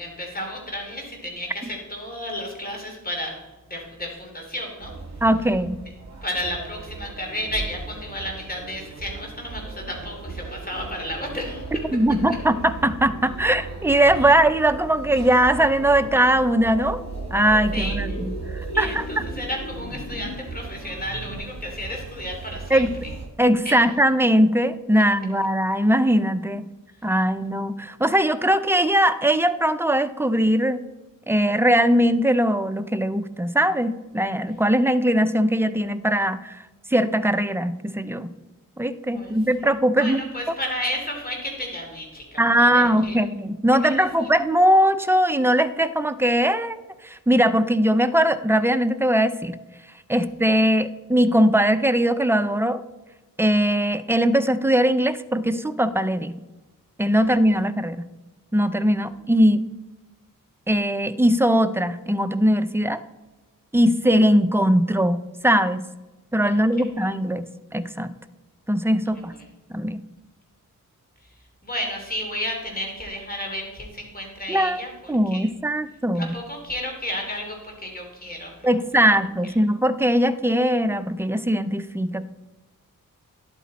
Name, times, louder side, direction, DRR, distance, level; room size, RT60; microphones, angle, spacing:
voice 1, 0.0-3.4 3.7-4.9 6.2-11.8 12.3-12.4 14.2-14.3 17.7-18.2 18.7-22.9 23.6-23.9 39.1-39.3 40.0-43.2 43.8-44.0 57.1-57.3 59.0-59.1 66.4-66.9 69.1-69.4 71.2-71.3 71.6-75.5 76.1-78.8 79.4-79.5, left 1 dB, 25° left, 1 dB, 3.0 m, -32 dB
sound 1, 4.8-23.3, right 4 dB, 50° right, 1.8 m, -37 dB
voice 2, 5.2-5.8 11.9-17.0 17.3-18.3 18.8-19.0 22.7-22.9 23.4-26.7 27.0-30.8 31.3-36.6 36.9-38.3 38.8-40.2 42.4-46.8 47.0-49.6 50.1-52.8 53.4-56.3 57.0-58.0 58.5-59.6 60.7-63.0 63.7-65.8 66.3-67.4 67.7-68.1 68.7-69.3 69.7-70.0 74.5-74.8 75.1-76.3 78.6-82.2, right 1 dB, 5° right, 11 dB, 0.5 m, -20 dB
sound 2, 9.8-21.4, equal, 50° left, 2.1 m, -39 dB
11.0 x 8.2 x 4.2 m, 1.1 s
wide cardioid pair, 80°, 34 cm